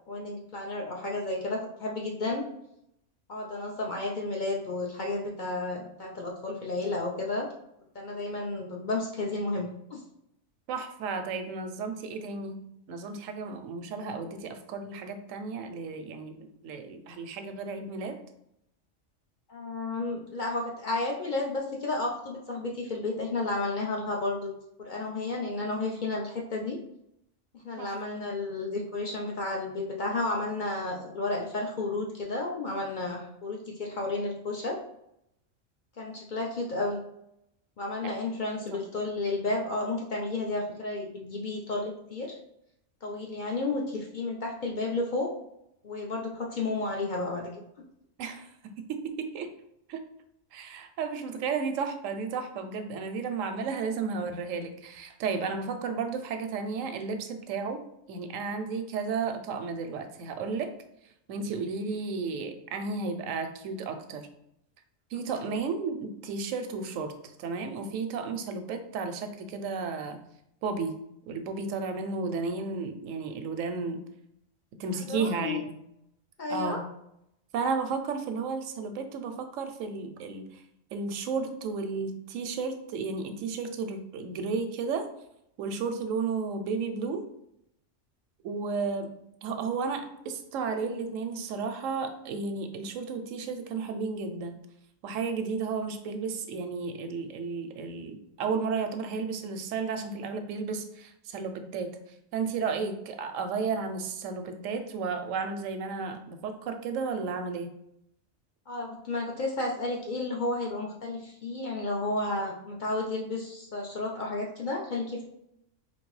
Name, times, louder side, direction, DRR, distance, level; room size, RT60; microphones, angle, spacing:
voice 1, 0.1-2.4 3.3-7.5 7.9-10.0 19.5-24.5 24.8-26.8 27.5-34.8 36.0-37.0 37.8-42.4 43.0-45.3 45.8-47.6 65.4-65.6 75.0-75.6 76.4-76.8 108.7-115.2, left 2 dB, 50° left, -1 dB, 0.6 m, -32 dB
voice 2, 10.7-18.2 27.8-28.0 38.0-38.1 38.7-38.8 48.2-49.5 49.9-50.1 50.5-57.8 58.1-60.7 61.3-64.3 65.1-70.2 70.6-70.9 71.3-74.0 74.8-75.6 76.5-76.9 77.5-80.6 80.9-85.1 85.6-87.3 88.4-94.6 95.0-102.0 102.3-107.7, right 4 dB, 85° right, 7 dB, 1.0 m, -33 dB
4.3 x 2.8 x 3.1 m, 0.77 s
omnidirectional pair, 1.3 m